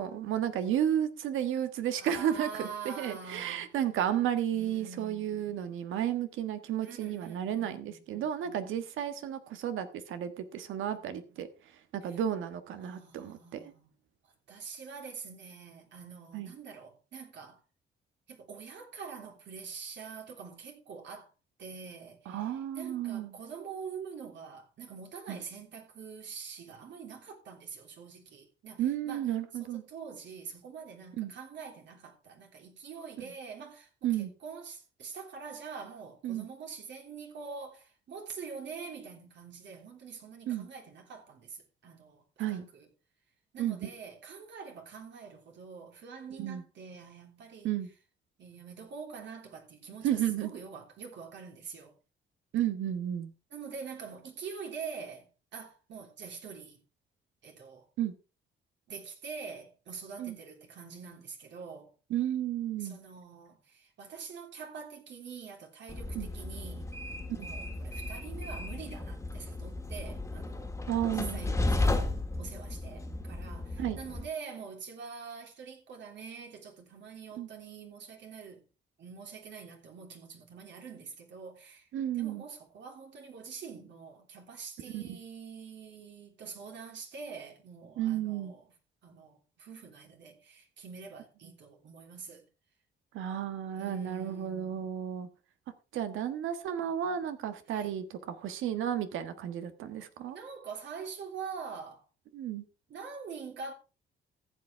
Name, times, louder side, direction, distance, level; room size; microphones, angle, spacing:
voice 1, 0.0-11.5 11.9-13.6 16.3-16.5 22.3-23.4 25.3-25.4 28.8-29.8 31.2-31.3 34.0-34.3 36.2-36.4 40.5-40.7 42.4-42.6 43.6-43.9 46.4-46.6 47.6-47.9 50.0-50.5 52.5-53.3 58.0-58.1 60.2-60.4 62.1-63.0 66.1-66.3 67.3-67.5 70.9-71.7 73.8-74.0 77.4-77.5 81.9-82.4 84.9-85.2 88.0-88.5 93.1-95.3 95.9-100.4 102.3-102.6, right 10 dB, 85° right, 1.4 m, -33 dB
voice 2, 2.0-3.8 4.5-5.7 6.8-8.6 10.9-11.0 11.3-11.4 12.0-12.2 12.8-13.9 14.5-17.6 18.3-21.3 21.6-29.3 29.6-42.9 43.5-47.7 48.4-51.9 53.5-56.8 57.4-57.8 58.9-61.9 62.8-66.9 67.3-70.7 71.1-78.7 79.0-81.9 82.2-88.7 89.0-92.4 93.7-94.9 97.7-97.9 100.3-102.0 102.9-103.7, right 5 dB, 65° right, 3.3 m, -45 dB
Train, 65.9-74.2, left 2 dB, 15° left, 1.8 m, -34 dB
14.5 x 8.3 x 3.4 m
cardioid pair, 90°, 20 cm